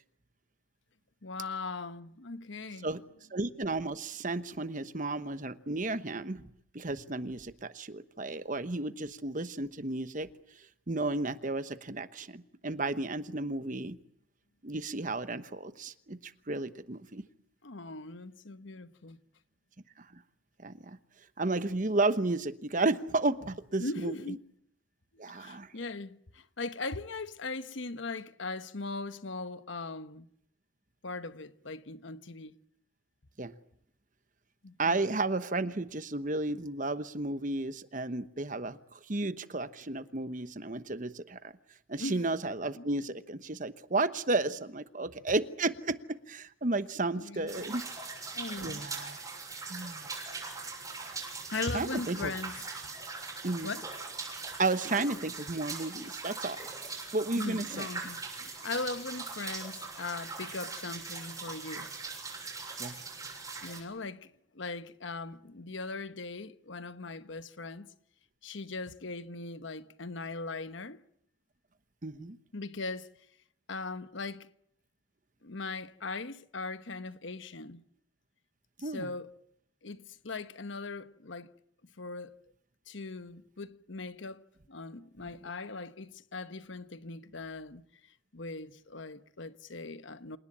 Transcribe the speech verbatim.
Wow. Okay. So, so he can almost sense when his mom was near him because of the music that she would play, or he would just listen to music knowing that there was a connection. And by the end of the movie, you see how it unfolds. It's a really good movie. Oh, that's so beautiful. Yeah, yeah, yeah. I'm like, if you love music, you gotta know about this movie. Yeah. Yeah. Like I think I've I seen like a small small um part of it like in on T V. Yeah. I have a friend who just really loves movies, and they have a huge collection of movies. And I went to visit her, and she knows I love music, and she's like, "Watch this." I'm like, "Okay." I'm like, "Sounds good." Yeah. I love Trying to when think of friends. mm, What? I was trying to think of more movies. That's all. What were you gonna say? Oh, okay. I love when friends uh, pick up something for you. Yeah. You know, like like um, the other day, one of my best friends, she just gave me like an eyeliner Hmm. because um, like my eyes are kind of Asian, Oh. so it's like another like for to put makeup on my eye, like it's a different technique than with like let's say uh,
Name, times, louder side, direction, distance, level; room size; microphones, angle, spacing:
voice 1, 1.2-2.9 17.6-19.2 23.8-24.4 25.3-30.3 31.0-32.6 34.6-35.0 42.0-42.3 42.8-42.9 47.1-47.7 48.3-48.8 50.6-50.7 51.5-52.5 53.6-53.9 57.3-61.9 63.6-67.9 68.4-71.0 72.5-73.1 73.7-74.5 75.4-77.8 78.8-79.3 79.8-81.5 82.0-82.3 82.9-84.4 84.7-87.8 88.3-90.4, left 3 dB, 65° left, 1.1 m, -39 dB
voice 2, 3.3-10.3 10.9-14.0 14.6-17.2 20.0-20.2 20.6-21.0 21.4-24.1 25.2-25.7 33.4-33.5 34.8-41.5 41.9-47.9 48.6-49.2 49.7-50.1 51.7-52.3 53.4-53.7 54.6-56.6 57.1-57.9 62.8-63.0 72.0-72.4 78.8-79.1, right 2 dB, 40° right, 1.1 m, -33 dB
sound 1, 47.5-63.8, right 4 dB, 15° right, 7.0 m, -41 dB
27.5 x 18.5 x 8.7 m
head